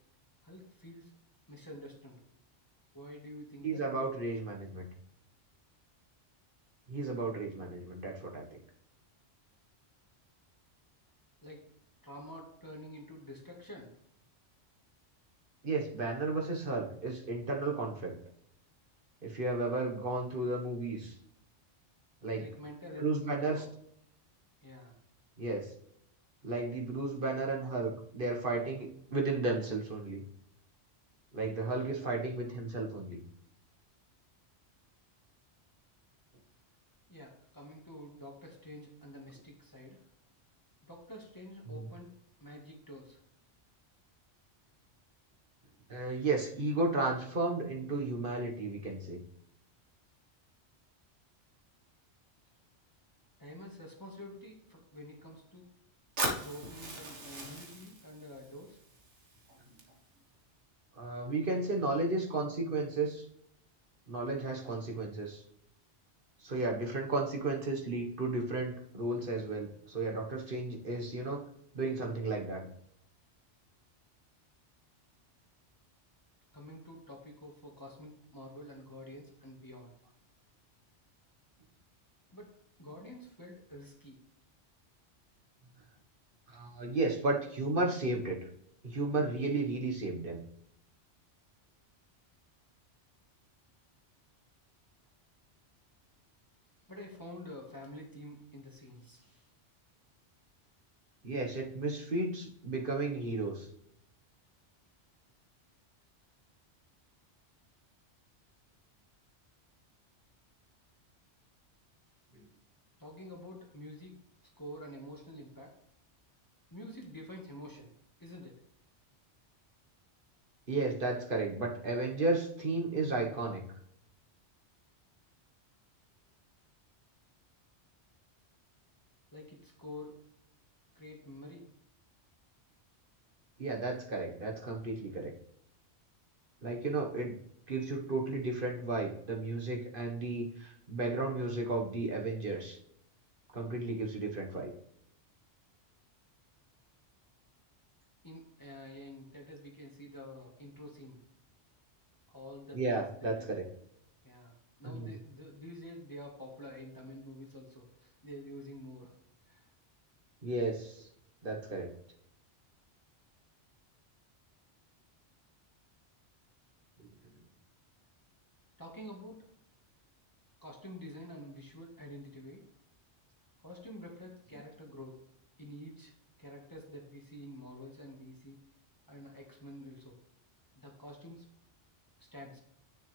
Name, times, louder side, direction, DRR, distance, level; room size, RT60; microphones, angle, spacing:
voice 1, 0.4-1.1 1.5-2.2 2.9-3.8 11.4-11.6 12.0-13.9 22.4-23.7 24.6-25.0 37.1-40.0 40.9-42.1 42.4-43.2 53.4-55.7 56.4-58.8 76.5-79.9 82.3-82.5 82.8-84.2 96.9-99.5 113.0-114.1 114.6-115.7 116.7-117.9 118.2-118.6 129.3-130.2 131.0-131.7 148.2-151.2 152.3-153.6 154.2-154.5 154.8-159.2 159.5-159.7 168.8-169.5 170.6-172.6 173.6-175.2 175.6-176.1 176.4-178.6 179.1-180.2 180.8-181.4 182.2-182.6, left 1 dB, 15° left, -1 dB, 2.0 m, -48 dB
voice 2, 3.6-4.9 6.9-8.6 15.6-18.1 19.2-21.1 22.2-22.5 23.0-23.6 25.4-25.7 26.4-30.2 31.3-33.2 41.7-41.8 45.9-49.2 60.9-63.2 64.1-65.4 66.4-71.4 71.7-72.6 86.5-88.5 88.8-90.4 101.2-103.7 112.4-112.5 120.7-123.6 133.6-135.3 136.6-137.4 137.7-142.8 143.5-144.7 152.7-153.6 154.8-155.1 160.4-161.1 161.4-161.9 167.0-167.1, right 3 dB, 50° right, 1 dB, 1.7 m, -33 dB
Fire, 56.2-60.2, right 2 dB, 80° right, 2.0 m, -40 dB
9.8 x 6.6 x 3.4 m, 0.70 s
omnidirectional pair, 1.2 m